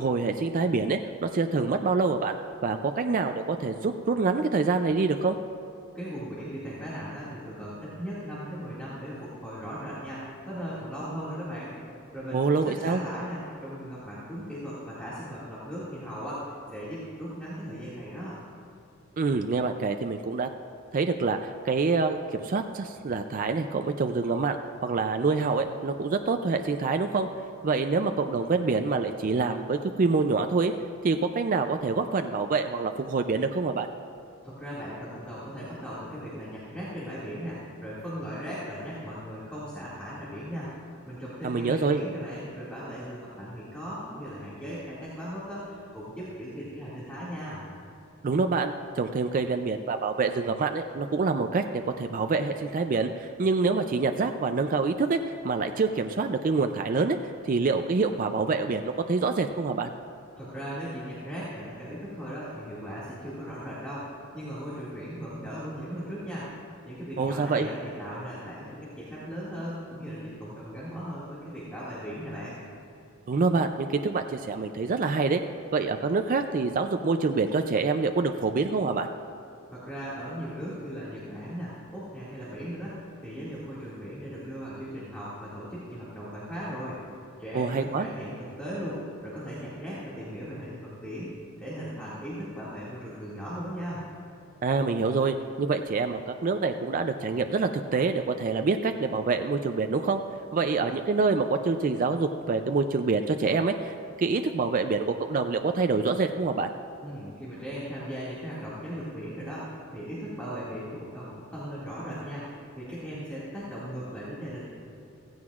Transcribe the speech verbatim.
Hồi hệ sinh thái biển ấy nó sẽ thường mất bao lâu hả bạn? Và có cách nào để có thể giúp rút ngắn cái thời gian này đi được không? Cái vùng biển bị tạc tái đàn á, thì thường cần ít nhất năm đến mười năm để phục hồi rõ rệt nha, có nơi còn lâu hơn nữa đó bạn. Rồi mình Ồ, cũng lâu vậy sẽ sao? xả thải nè, trong trường hợp bạn đúng kỹ thuật và thả sinh vật lọc nước như hầu á, sẽ giúp rút ngắn cái thời gian này đó. Ừm, nghe bạn kể thì mình cũng đã thấy được là cái, ơ, kiểm soát rác rả thải này, cộng với trồng rừng ngắm mặn hoặc là nuôi hàu ấy, nó cũng rất tốt cho hệ sinh thái, đúng không? Vậy nếu mà cộng đồng ven biển mà lại chỉ làm với cái quy mô nhỏ thôi ấy, thì có cách nào có thể góp phần bảo vệ hoặc là phục hồi biển được không hả bạn? Thực ra bạn và cộng đồng có thể bắt đầu bằng cái việc là nhặt rác trên bãi biển nè, rồi phân loại rác và nhắc mọi người không xả thải ra biển nha. Mình trồng À, thêm mình cây nhớ ven rồi. biển các bạn, rồi bảo vệ rừng ngập mặn hiện có, cũng như là hạn chế khai thác quá mức á, cũng giúp giữ gìn cái hệ sinh thái nha. Đúng đó bạn, trồng thêm cây ven biển và bảo vệ rừng ngập mặn ấy, nó cũng là một cách để có thể bảo vệ hệ sinh thái biển. Nhưng nếu mà chỉ nhặt rác và nâng cao ý thức ấy, mà lại chưa kiểm soát được cái nguồn thải lớn ấy, thì liệu cái hiệu quả bảo vệ ở biển nó có thấy rõ rệt không hả bạn? Thực ra nếu chỉ nhặt rác và nâng cao ý thức thôi đó thì hiệu quả sẽ chưa có rõ rệt đâu. Nhưng mà môi trường biển vẫn đỡ ô nhiễm hơn trước nha. Những cái việc Ồ, nhỏ ra vậy? này á thì tạo ra lại những cái giải pháp lớn hơn, cũng như là giúp cộng đồng gắn bó hơn với cái việc bảo vệ biển này bạn. Đúng đó bạn, những kiến thức bạn chia sẻ mình thấy rất là hay đấy. Vậy ở các nước khác thì giáo dục môi trường biển cho trẻ em liệu có được phổ biến không hả bạn? Thật ra ở nhiều nước như là Nhật Bản nè, Úc nè hay là Mỹ nữa đó, thì giáo dục môi trường biển đã được đưa vào chương trình học và tổ chức nhiều hoạt động ngoại khóa rồi. Trẻ Ồ, em hay được quá. trải nghiệm thực tế luôn, rồi có thể nhặt rác và tìm hiểu về hệ sinh vật biển để hình thành ý thức bảo vệ môi trường từ nhỏ luôn đó nha. À, mình hiểu rồi. Như vậy trẻ em ở các nước này cũng đã được trải nghiệm rất là thực tế để có thể là biết cách để bảo vệ môi trường biển đúng không? Vậy ở những cái nơi mà có chương trình giáo dục về cái môi trường biển cho trẻ em ấy, cái ý thức bảo vệ biển của cộng đồng liệu có thay đổi rõ rệt không hả bạn? Ừm, khi mà trẻ em tham gia những cái hoạt động giáo dục biển rồi đó, thì ý thức bảo vệ biển của cộng đồng tăng lên rõ rệt nha, vì các em sẽ tác động ngược lại đến gia đình.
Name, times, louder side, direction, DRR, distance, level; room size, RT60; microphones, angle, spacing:
voice 1, 0.0-2.4 2.6-5.4 12.3-13.0 19.2-20.5 20.9-27.3 27.6-30.7 31.0-33.9 41.4-42.0 48.2-57.2 57.4-59.9 67.2-67.7 73.3-75.4 75.7-79.1 87.5-88.1 94.6-100.2 100.5-106.7, right 4 dB, 40° right, 6 dB, 0.4 m, -26 dB
voice 2, 5.9-11.8 12.1-18.4 34.4-40.8 41.1-47.6 60.4-66.5 66.8-72.6 79.7-87.0 87.4-91.3 91.6-94.0 107.0-114.6, equal, 5° left, -10 dB, 2.1 m, -38 dB
16.0 x 15.5 x 2.4 m, 2.6 s
head